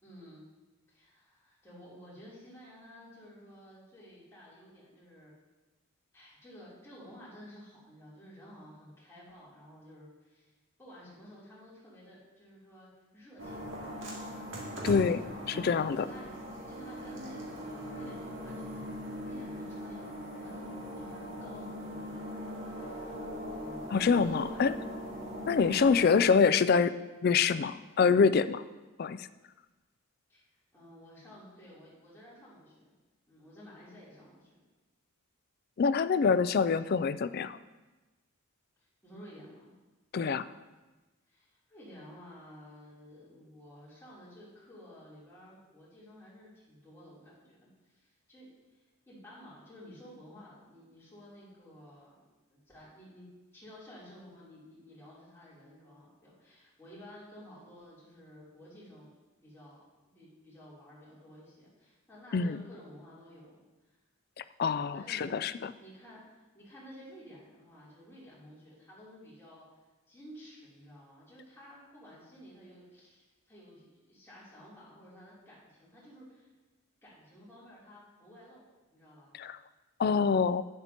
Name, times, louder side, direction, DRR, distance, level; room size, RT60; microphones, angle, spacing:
voice 1, 0.0-0.4 0.9-5.3 6.1-10.5 10.8-14.5 15.4-15.7 16.0-16.3 16.7-23.3 23.5-24.7 25.6-26.2 30.3-30.5 30.7-32.9 33.2-34.6 38.8-39.7 41.3-52.2 52.5-59.1 59.4-59.8 60.1-64.0 64.6-65.4 65.8-69.6 70.1-76.5 77.0-78.7 78.9-79.3, equal, 10° left, -9 dB, 3.3 m, -53 dB
sound 1, 13.4-26.2, equal, 65° right, 2.3 m, -40 dB
voice 2, 14.8-15.2 15.6-16.1 23.9-24.7 25.5-26.9 27.2-28.6 29.0-29.3 35.8-37.6 40.1-40.5 62.3-62.6 64.6-65.5 79.4-79.6 80.0-80.6, left 5 dB, 50° left, 14 dB, 0.3 m, -25 dB
11.0 x 9.6 x 2.9 m, 1.2 s
head